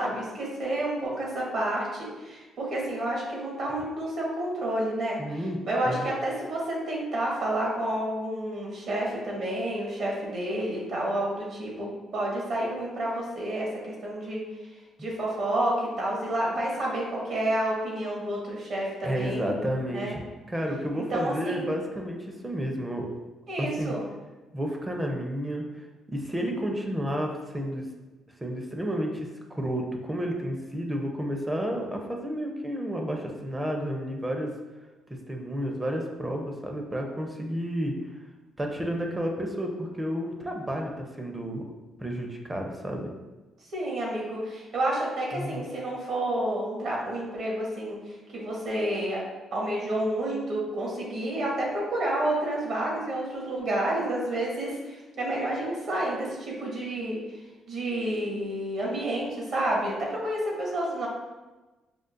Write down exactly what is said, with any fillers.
sabe, esquecer um pouco essa parte, porque assim, eu acho que não está muito no seu controle, né? Hum, Eu acho que é. até se você tentar falar com algum chefe também, o chefe dele e tal, algo do tipo, pode sair ruim para você essa questão de, de fofoca e tal, e lá vai saber qual que é a opinião do outro chefe É, também, exatamente. né? Cara, o que eu vou Então, fazer é assim, basicamente isso mesmo. Eu, assim, isso. vou ficar na minha. E se ele continuar sendo, es- sendo extremamente escroto, como ele tem sido, eu vou começar a fazer meio que um abaixo-assinado, reunir várias testemunhas, várias provas, sabe? Pra conseguir tá tirando aquela pessoa, porque o trabalho tá sendo prejudicado, sabe? Sim, amigo. Eu acho até que assim, se não for um, tra- um emprego assim que você almejou muito, conseguir até procurar outras vagas em outros lugares, às vezes é melhor a gente sair desse tipo de, de ambiente, sabe? Até para conhecer pessoas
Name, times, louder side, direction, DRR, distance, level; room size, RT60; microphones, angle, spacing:
voice 1, 0.0-5.2 5.6-14.4 15.0-19.5 19.9-20.1 20.9-21.7 23.5-24.0 43.7-48.0 48.3-49.2 49.5-57.2 57.7-61.1, right 1 dB, 65° right, -3 dB, 1.1 m, -30 dB
voice 2, 5.2-5.6 5.8-6.1 15.0-15.1 19.0-20.2 20.5-22.2 22.4-23.1 23.6-23.9 24.5-25.6 26.1-27.8 28.4-34.5 35.3-37.9 38.6-41.6 42.0-43.1 45.3-45.7, equal, 15° right, 2 dB, 0.5 m, -31 dB
5.0 x 2.1 x 2.5 m, 1.2 s
cardioid pair, 90°, 0 cm